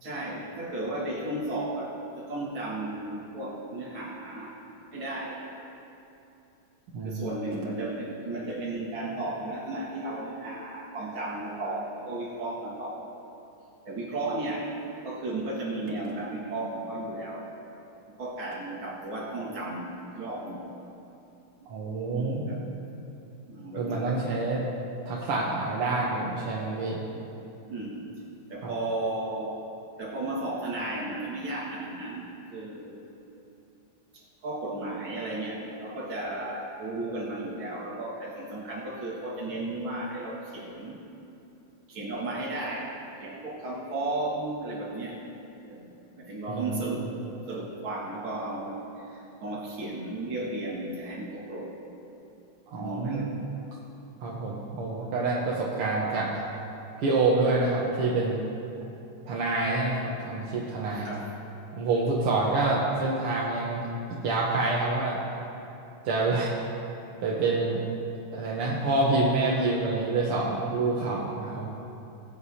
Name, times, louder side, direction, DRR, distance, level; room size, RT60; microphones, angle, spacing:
voice 1, 0.0-4.5 4.9-5.5 7.0-13.0 13.8-14.8 15.0-17.5 18.2-20.7 22.1-22.7 23.5-24.2 27.1-27.2 27.7-28.0 28.5-29.6 30.0-33.0 34.1-41.0 41.9-45.2 45.6-45.9 46.2-47.1 47.5-51.7 52.8-53.3 60.9-61.3, right 2 dB, 65° right, -5 dB, 2.7 m, -34 dB
voice 2, 21.7-22.5 23.8-24.6 25.1-27.0 46.5-47.0 52.7-53.4 54.2-56.3 57.0-58.4 59.3-61.1 61.7-63.8 64.2-65.2 66.1-66.5 67.2-67.8 68.3-71.7, right 3 dB, 85° right, -4 dB, 2.0 m, -27 dB
20.5 x 8.1 x 2.8 m, 2.8 s
omnidirectional pair, 2.4 m